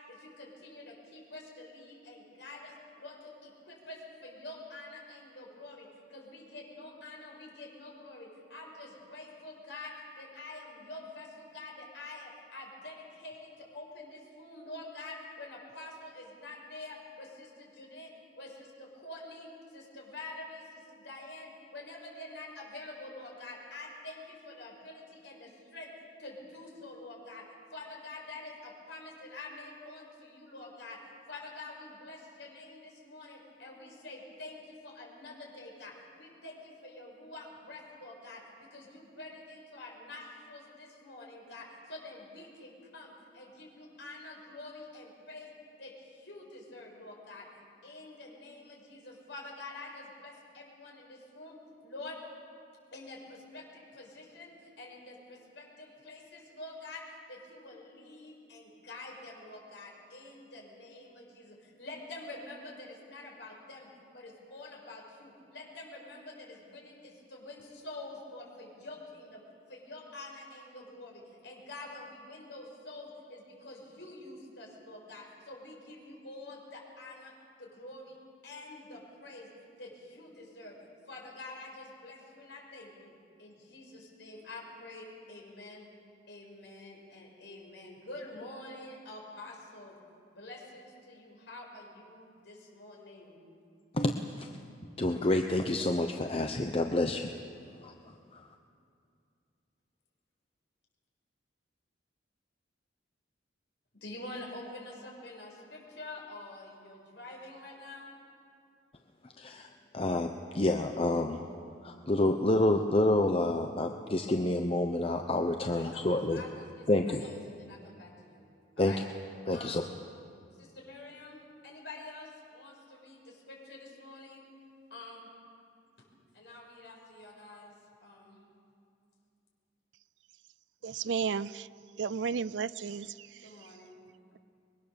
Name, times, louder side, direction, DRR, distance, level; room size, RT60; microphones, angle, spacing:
voice 1, 0.0-25.9 26.2-27.4 27.7-31.0 31.3-45.5 45.8-47.5 47.8-51.6 51.8-52.2 52.9-57.0 57.3-63.9 64.1-69.4 69.7-77.3 77.6-78.2 78.4-79.5 79.8-80.8 81.1-83.1 83.4-85.8 86.3-89.9 90.3-93.4 104.0-108.1 115.6-118.4 118.8-119.0 119.5-119.9 120.6-124.4 124.9-125.3 126.3-127.7 128.0-128.4 133.4-134.0, left 2 dB, 70° left, -2 dB, 6.2 m, -47 dB
voice 2, 93.9-94.5 95.0-97.3 97.8-97.9 98.3-98.4 109.4-110.3 110.5-111.4 111.8-116.4 116.9-117.2 118.8-118.9 119.5-119.8, left 1 dB, 30° left, 4 dB, 0.8 m, -28 dB
voice 3, 130.8-131.7 132.0-133.1, right 6 dB, 75° right, 18 dB, 0.4 m, -32 dB
24.0 x 22.0 x 7.1 m, 2.5 s
head